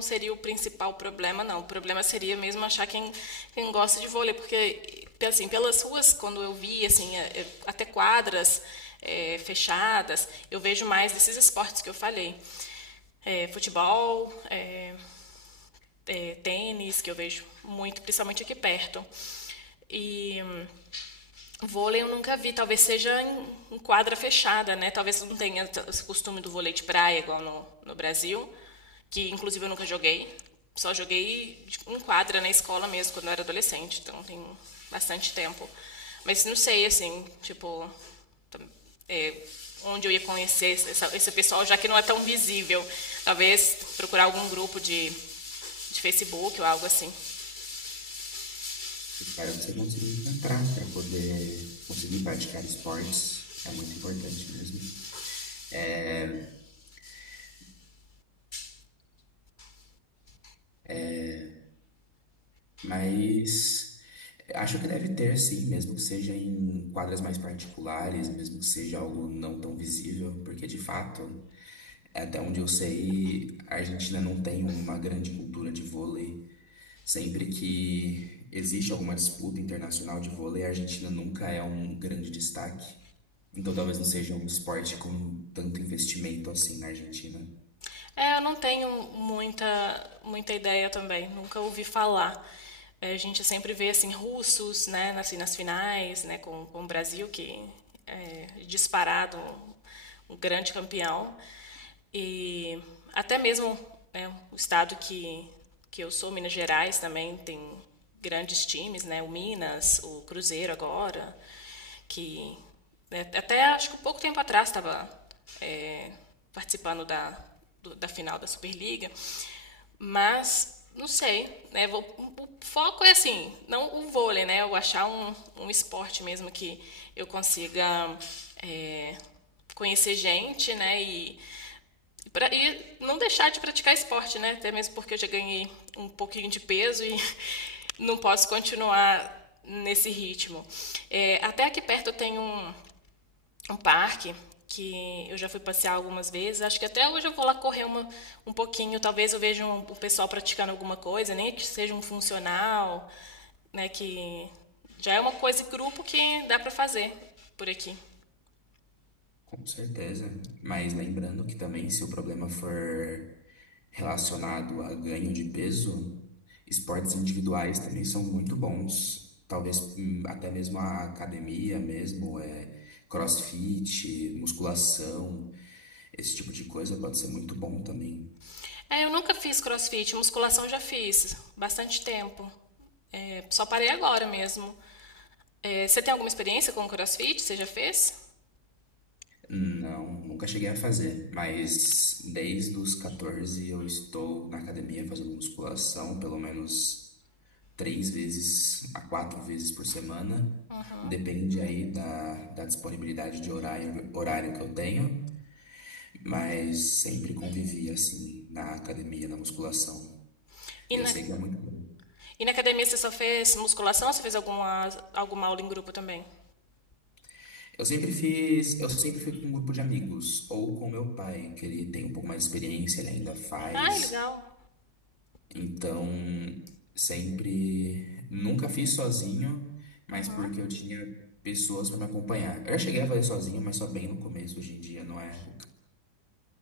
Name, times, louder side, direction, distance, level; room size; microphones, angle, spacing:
voice 1, 0.0-15.5 16.1-28.8 29.1-30.3 30.8-38.2 38.5-38.7 39.1-51.5 51.8-52.2 52.8-53.2 53.5-55.8 57.0-57.5 58.5-58.8 59.6-59.7 60.4-60.5 87.8-97.7 98.1-103.8 104.1-105.5 105.9-107.8 108.2-112.6 113.1-115.1 115.5-116.2 116.5-117.4 117.8-120.7 120.9-129.3 129.8-131.8 132.3-139.3 139.6-142.8 143.6-144.4 144.7-153.5 153.7-154.5 155.0-158.0 178.4-182.5 183.1-185.2 185.6-188.2 200.7-201.1 210.5-211.1 212.2-216.3 223.7-224.4 230.1-230.5, left 3 dB, 30° left, 1.4 m, -29 dB
voice 2, 49.4-54.9 55.2-56.5 57.0-57.5 60.9-61.6 62.8-76.4 76.7-83.0 83.5-87.5 159.7-163.2 163.5-166.1 166.5-169.2 169.5-178.3 189.5-197.0 197.8-200.5 200.8-210.1 210.7-211.9 217.3-224.1 225.5-226.6 227.0-231.2 231.4-235.7, left 2 dB, 50° left, 4.1 m, -32 dB
26.5 x 25.0 x 9.0 m
omnidirectional pair, 1.9 m